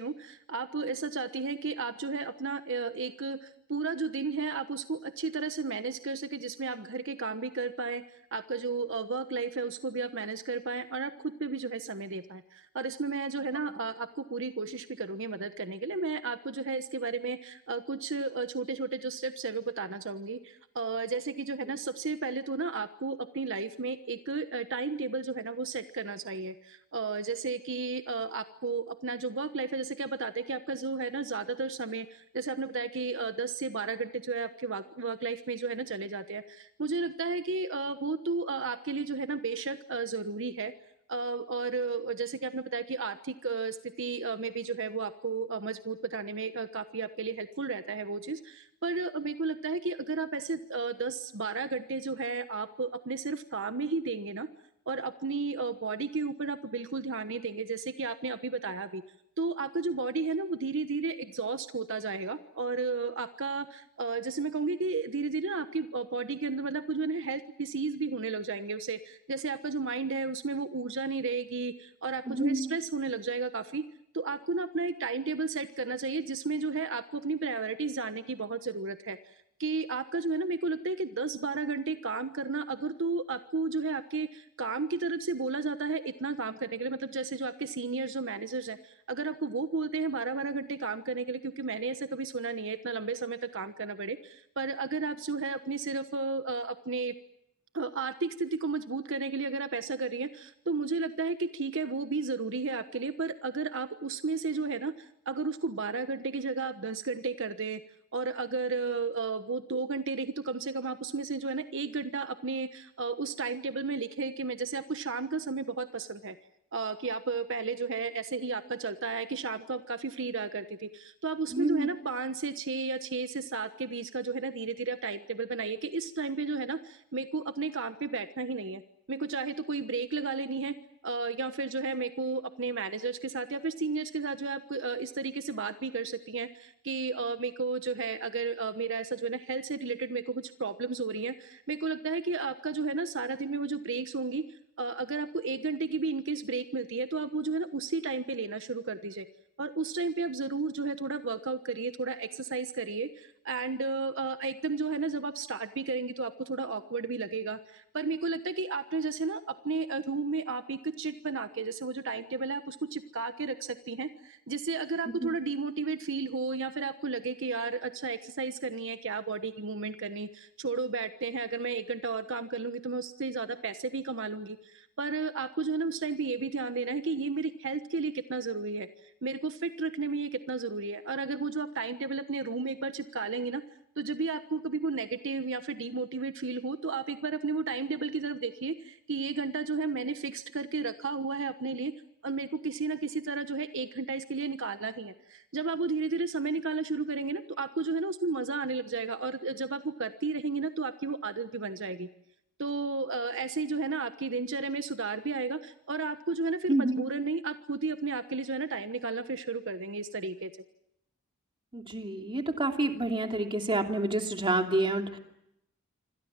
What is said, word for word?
हूँ। आप ऐसा चाहती हैं कि आप जो है अपना अ, एक पूरा जो दिन है आप उसको अच्छी तरह से मैनेज कर सकें, जिसमें आप घर के काम भी कर पाएँ, आपका जो अ, वर्क लाइफ़ है उसको भी आप मैनेज कर पाएँ और आप खुद पे भी जो है समय दे पाएँ। और इसमें मैं जो है ना अ, आपको पूरी कोशिश भी करूँगी मदद करने के लिए। मैं आपको जो है इसके बारे में अ, कुछ अ, छोटे-छोटे जो स्टेप्स हैं वो बताना चाहूँगी। अ, जैसे कि जो है ना सबसे पहले तो ना आपको अपनी लाइफ़ में एक अ, टाइम टेबल जो है ना वो सेट करना चाहिए। अ, जैसे कि अ, आपको अपना जो वर्क लाइफ है, जैसे कि आप बताते हैं कि आपका जो है ना ज़्यादातर समय, जैसे आपने बताया कि अ, दस से बारह घंटे जो है आपके वर्क वर्क लाइफ में जो है ना चले जाते हैं। मुझे लगता है कि अ, वो तो अ, आपके लिए जो है ना बेशक अ, ज़रूरी है। अ, और अ, जैसे कि आपने बताया कि आर्थिक अ, स्थिति अ, में भी जो है वो आपको अ, मजबूत बनाने में अ, काफ़ी आपके लिए हेल्पफुल रहता है वो चीज़। पर अ, मेरे को लगता है कि अगर आप ऐसे अ, दस बारह घंटे जो है आप अपने सिर्फ़ काम में ही देंगे ना, और अपनी अ, बॉडी के ऊपर आप बिल्कुल ध्यान नहीं देंगे, जैसे कि आपने अभी बताया भी, तो आपका जो बॉडी है ना वो धीरे-धीरे एग्ज़ॉस्ट होता जाएगा। और अ, आपका अ, जैसे मैं कहूँगी कि धीरे-धीरे ना आपकी अ, बॉडी के अंदर मतलब कुछ जो है ना हेल्थ डिसीज़ भी होने लग जाएँगे उससे। जैसे आपका जो माइंड है उसमें वो ऊर्जा नहीं रहेगी और आपको जो है हुँ, स्ट्रेस होने लग जाएगा काफ़ी। तो आपको ना अपना एक टाइम टेबल सेट करना चाहिए, जिसमें जो है आपको अपनी प्रायोरिटीज़ जानने की बहुत ज़रूरत है। कि आपका जो है ना, मेरे को लगता है कि दस बारह घंटे काम करना, अगर तो आपको जो है आपके काम की तरफ से बोला जाता है इतना काम करने के लिए, मतलब जैसे जो आपके सीनियर्स जो मैनेजर्स हैं, अगर आपको वो बोलते हैं बारह बारह घंटे काम करने के लिए, क्योंकि मैंने ऐसा कभी सुना नहीं है इतना लंबे समय तक काम करना पड़े। पर अगर आप जो है अपनी सिर्फ अ, अपने अ, आर्थिक स्थिति को मजबूत करने के लिए अगर आप ऐसा कर रही हैं, तो मुझे लगता है कि ठीक है, वो भी ज़रूरी है आपके लिए। पर अगर आप उसमें से जो है ना, अगर उसको बारह घंटे की जगह आप दस घंटे कर दें, और अगर अ, वो दो घंटे रही, तो कम से कम आप उसमें से जो है ना एक घंटा अपने अ, उस टाइम टेबल में लिखें कि मैं, जैसे आपको शाम का समय बहुत पसंद है, अ, कि आप पहले जो है ऐसे ही आपका चलता है कि शाम को आप काफ़ी फ्री रहा करती थी। तो आप उसमें जो है ना हुँ, पाँच से छह या छह से सात के बीच का जो है ना धीरे-धीरे आप टाइम टेबल बनाइए कि इस टाइम पे जो है ना मेरे को अपने काम पे बैठना ही नहीं है। मेरे को चाहे तो कोई ब्रेक लगा लेनी है, अ, या फिर जो है मेरे को अपने मैनेजर्स के साथ या फिर सीनियर्स के साथ जो है आप अ, इस तरीके से बात भी कर सकती हैं कि अ, मेरे को जो है, अगर अ, मेरा ऐसा जो है ना हेल्थ से रिलेटेड मेरे को कुछ प्रॉब्लम्स हो रही हैं। मेरे को लगता है कि आपका जो है ना सारा दिन में वो जो ब्रेक्स होंगी, अ, अगर आपको एक घंटे की भी इन केस ब्रेक मिलती है, तो आप वो जो है ना उसी टाइम पे लेना शुरू कर दीजिए। और उस टाइम पे आप ज़रूर जो है थोड़ा वर्कआउट करिए, थोड़ा एक्सरसाइज़ करिए। एंड अ, एकदम जो है ना जब आप स्टार्ट भी करेंगी तो आपको थोड़ा ऑकवर्ड भी लगेगा। पर मेरे को लगता है कि आपने जैसे ना अपने अ, रूम में आप एक चिट बना के, जैसे वो जो टाइम टेबल है आप उसको चिपका के रख सकती हैं। जिससे अगर आपको थोड़ा हुँ, डिमोटिवेट फ़ील हो, या फिर आपको लगे कि यार अच्छा एक्सरसाइज़ करनी है, क्या बॉडी की मूवमेंट करनी, छोड़ो बैठते हैं, अगर मैं एक घंटा और काम कर लूँगी तो मैं उससे ज़्यादा पैसे भी कमा लूँगी। पर आपको जो है ना उस टाइम पे ये भी ध्यान देना है कि ये मेरी हेल्थ के लिए कितना ज़रूरी है, मेरे को फिट रखने में ये कितना ज़रूरी है। और अगर वो जो आप टाइम टेबल अपने रूम में एक बार चिपका लेंगी ना, तो जब भी आपको कभी वो नेगेटिव या फिर डिमोटिवेट फ़ील हो, तो आप एक बार अपने वो टाइम टेबल की तरफ देखिए कि ये घंटा जो है मैंने फिक्स्ड करके रखा हुआ है अपने लिए, और मेरे को किसी न किसी तरह जो है एक घंटा इसके लिए निकालना ही है। जब आप वो धीरे-धीरे समय निकालना शुरू करेंगे ना, तो आपको जो है ना उसमें मज़ा आने लग जाएगा, और जब आप वो करती रहेंगी ना, तो आपकी वो आदत भी बन जाएगी। तो अ, ऐसे ही जो है ना आपकी दिनचर्या में सुधार भी आएगा, और आपको जो है ना फिर हुँ। मजबूरन नहीं, आप खुद ही अपने आप के लिए जो है ना टाइम निकालना फिर शुरू कर देंगे इस तरीके से। जी, ये तो काफ़ी बढ़िया तरीके से आपने मुझे सुझाव दिए हैं और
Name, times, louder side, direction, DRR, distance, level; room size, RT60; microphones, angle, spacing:
voice 1, 0.0-8.0 8.3-11.1 11.4-40.7 41.1-54.5 54.9-59.0 59.4-73.8 74.1-79.2 79.6-97.1 97.7-107.8 108.1-116.4 116.7-128.8 129.1-130.7 131.0-144.4 144.8-149.3 149.6-178.9 179.2-183.6 184.0-191.9 192.2-202.1 202.6-210.5, right 4 dB, 65° right, 9 dB, 1.2 m, -33 dB
voice 2, 72.3-72.7 121.5-121.9 165.2-165.3 206.7-207.0 211.7-215.2, right 1 dB, 25° right, 4 dB, 2.9 m, -28 dB
27.0 x 25.5 x 7.4 m, 0.79 s
head